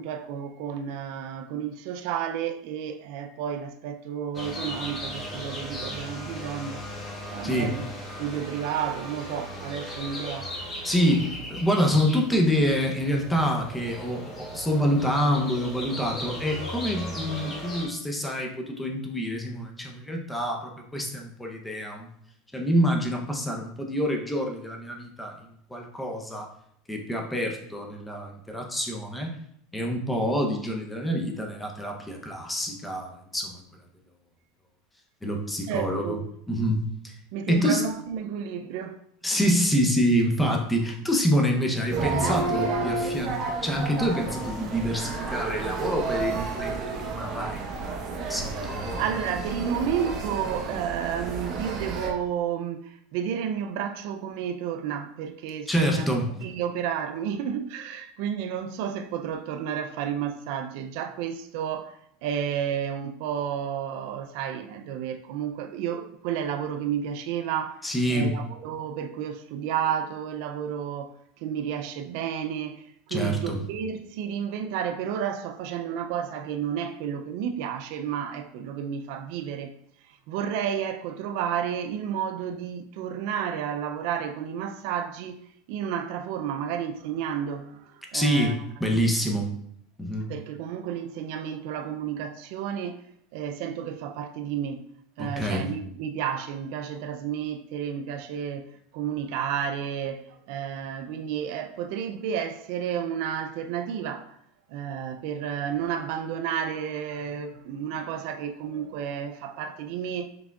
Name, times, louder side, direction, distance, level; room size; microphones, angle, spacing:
voice 1, 0.0-6.9 7.3-7.9 8.2-10.5 35.7-36.3 37.3-39.0 48.8-56.1 56.4-79.7 80.1-85.4 85.7-88.6 90.3-93.0 93.3-94.8 95.2-104.3 104.7-110.3, right 8 dB, 60° right, 0.4 m, -31 dB
sound 1, 4.3-17.8, equal, 25° left, 1.3 m, -37 dB
voice 2, 10.8-22.1 22.5-25.3 25.7-26.5 26.9-29.4 29.7-33.6 35.2-36.2 36.5-37.1 37.5-37.8 39.2-47.8 48.3-49.0 55.7-56.3 67.8-68.4 73.1-73.6 88.1-89.5 90.0-90.3 95.2-95.7, equal, 5° left, 0.7 m, -26 dB
sound 2, 41.9-52.1, right 4 dB, 40° right, 0.9 m, -31 dB
5.9 x 3.5 x 2.3 m
supercardioid pair, 140°, 0 cm